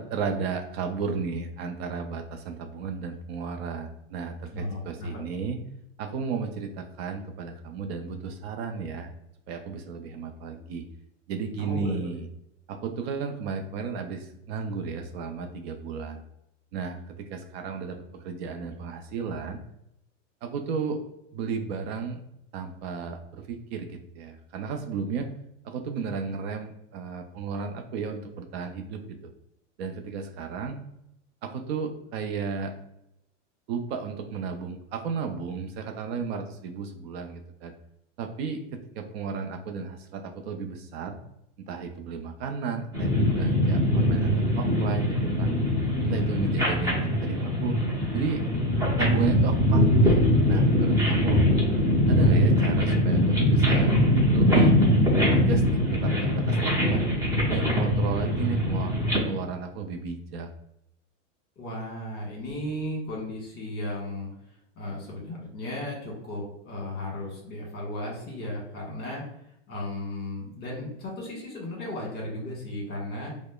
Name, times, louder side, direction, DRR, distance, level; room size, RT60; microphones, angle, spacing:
voice 1, 0.0-5.6 6.0-9.1 9.5-10.8 11.3-12.3 12.7-16.2 16.7-19.6 20.4-21.0 21.3-22.2 22.5-25.3 25.6-29.2 29.8-30.8 31.4-32.7 33.7-37.7 38.2-41.2 41.6-45.5 46.0-47.8 48.1-48.4 49.0-51.4 52.1-53.9 54.3-54.7 55.3-57.1 57.5-60.5, right 5 dB, 55° right, 5 dB, 0.5 m, -33 dB
voice 2, 4.5-5.2 11.6-12.1 61.6-64.3 64.7-69.2 69.7-73.3, left 1 dB, 25° left, -3 dB, 1.3 m, -35 dB
sound 1, 42.9-59.2, equal, 10° right, 0.7 m, -22 dB
4.8 x 2.1 x 2.2 m, 0.78 s
supercardioid pair, 145°, 37 cm